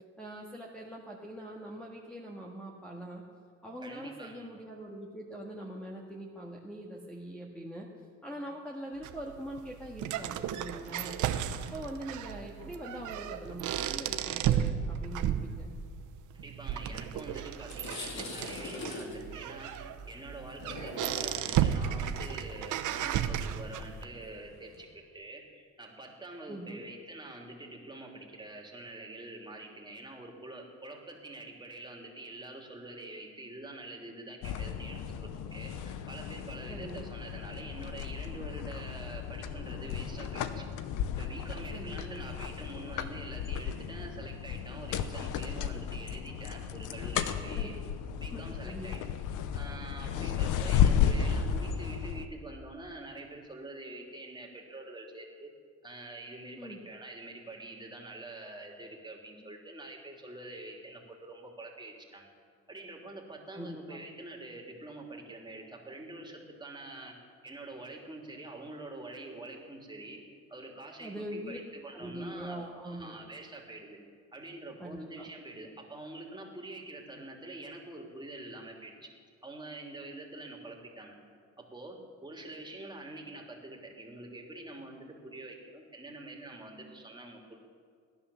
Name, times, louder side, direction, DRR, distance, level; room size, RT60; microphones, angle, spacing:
voice 1, 0.2-3.2 3.6-7.9 8.2-11.2 11.5-15.7 26.5-26.8 36.7-37.1 41.7-42.6 47.5-47.7 48.3-49.0 56.6-56.8 63.5-64.0 71.0-71.6 71.9-73.2 74.8-75.3, equal, 5° left, -2 dB, 1.8 m, -43 dB
voice 2, 3.8-4.5 11.8-11.9 16.3-19.8 20.1-40.6 41.2-47.8 48.2-49.1 49.5-55.5 55.8-62.3 62.7-67.2 67.4-70.2 70.5-74.0 74.3-79.1 79.4-81.1 81.6-87.6, right 2 dB, 15° right, 0 dB, 3.0 m, -46 dB
sound 1, 9.0-24.0, right 10 dB, 80° right, 0.8 m, -34 dB
sound 2, 17.0-17.2 17.5-24.8, left 2 dB, 65° left, 2.9 m, -44 dB
sound 3, 34.4-52.3, left 8 dB, 90° left, 0.9 m, -33 dB
17.0 x 11.0 x 7.1 m, 2.1 s
cardioid pair, 90°, 30 cm